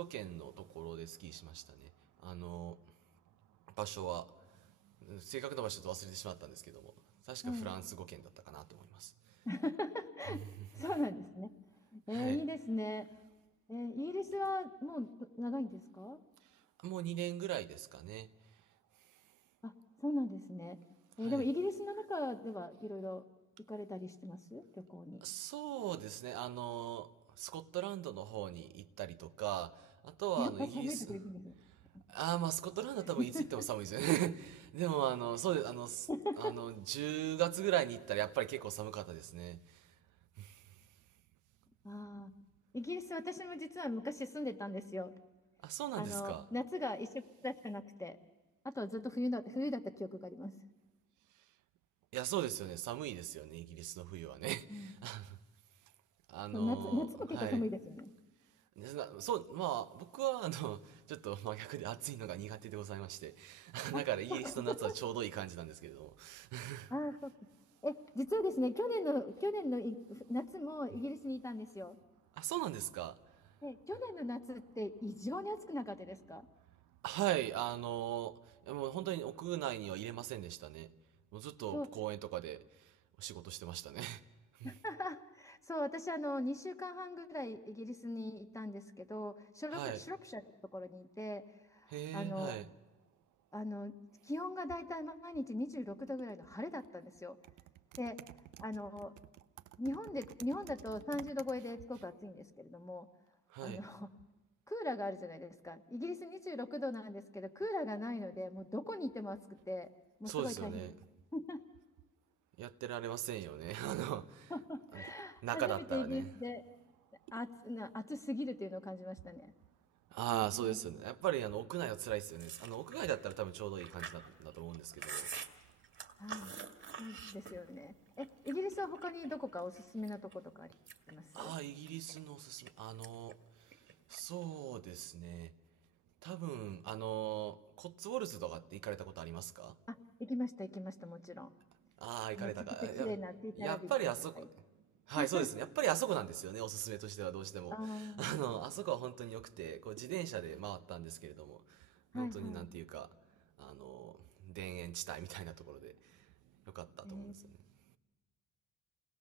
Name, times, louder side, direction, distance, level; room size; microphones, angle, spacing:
voice 1, 0.0-1.9 2.2-2.8 3.8-4.3 5.0-6.9 7.3-9.1 10.3-10.4 12.1-12.4 16.8-18.3 21.2-21.4 25.2-27.1 27.4-31.1 32.1-36.1 36.4-39.8 40.4-40.6 45.6-46.4 52.1-55.4 56.3-57.1 57.3-57.6 58.8-66.9 72.4-73.2 77.0-78.4 78.7-80.9 81.3-82.6 83.2-84.2 84.6-84.7 89.7-90.0 91.9-92.7 103.5-103.8 110.3-110.9 112.6-114.5 114.9-115.0 115.4-116.3 120.1-125.3 131.3-133.4 134.1-135.5 136.2-139.7 142.0-143.1 143.6-144.5 145.1-151.8 152.1-153.1 153.6-156.2 156.7-157.4, right 13 dB, 85° right, 0.9 m, -39 dB
voice 2, 7.4-7.8 9.4-10.4 10.7-11.5 11.9-13.1 13.7-16.2 19.6-20.8 21.2-23.2 23.6-25.2 30.4-31.5 33.2-33.7 36.1-36.6 41.8-42.3 42.7-45.1 45.9-47.1 47.4-48.2 48.6-50.5 54.7-54.9 56.5-58.1 63.9-64.0 64.3-64.9 66.9-67.3 67.8-72.0 73.6-76.4 81.7-81.9 84.6-90.4 90.7-91.4 91.7-92.6 93.5-93.9 94.2-97.4 98.0-98.2 98.6-99.1 99.8-103.1 103.6-104.1 104.7-109.4 109.7-109.9 110.2-110.9 111.3-111.6 114.5-116.6 117.3-119.5 120.6-120.8 126.2-126.5 127.0-130.7 131.1-131.5 139.9-141.5 142.4-142.5 142.8-143.9 144.4-144.5 145.2-145.5 147.7-148.4 152.1-152.7 157.0-157.3, left 1 dB, 10° left, 1.4 m, -40 dB
Chewing mastication, 122.4-127.8 128.2-129.3 129.8-130.3 130.7-132.7 133.0-133.3 133.6-134.4, right 6 dB, 40° right, 1.9 m, -47 dB
27.5 x 20.0 x 7.0 m
cardioid pair, 90°, 30 cm